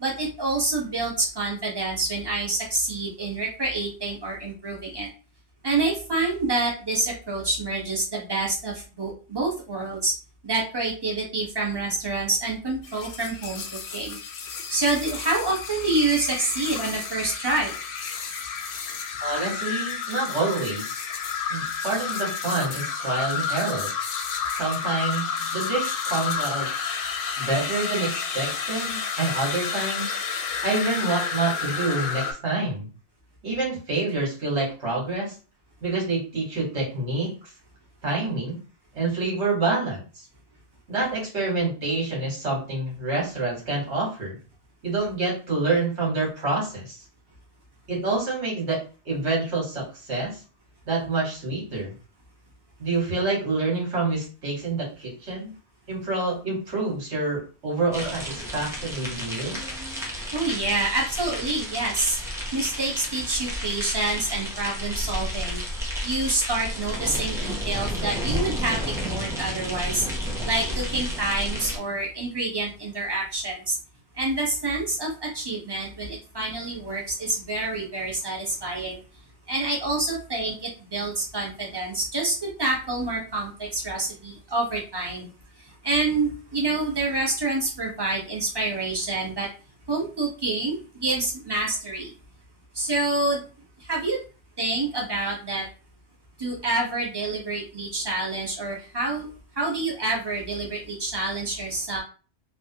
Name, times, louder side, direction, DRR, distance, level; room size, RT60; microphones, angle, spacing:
voice 1, 0.0-5.1 5.6-10.1 10.4-14.2 14.7-17.8 60.3-62.2 62.5-65.6 66.0-70.0 70.4-73.8 74.1-79.0 79.5-85.3 85.6-89.5 89.9-92.1 92.7-93.4 93.8-94.2 94.6-95.7 96.4-99.3 99.6-102.0, right 2 dB, 25° right, -2 dB, 1.0 m, -27 dB
sound 1, 12.8-32.3, left 6 dB, 60° left, 0.7 m, -31 dB
voice 2, 19.2-21.0 21.5-23.9 24.6-26.7 27.4-30.2 30.6-32.9 33.4-35.3 35.8-37.3 38.0-38.6 38.9-40.3 40.9-44.4 44.8-47.0 47.9-48.8 49.1-50.4 50.9-51.9 52.8-55.5 55.9-59.6, right 3 dB, 75° right, -3 dB, 1.7 m, -27 dB
sound 2, 57.9-71.8, equal, 5° right, 0.5 m, -31 dB
3.1 x 2.4 x 2.7 m, 0.36 s
omnidirectional pair, 1.2 m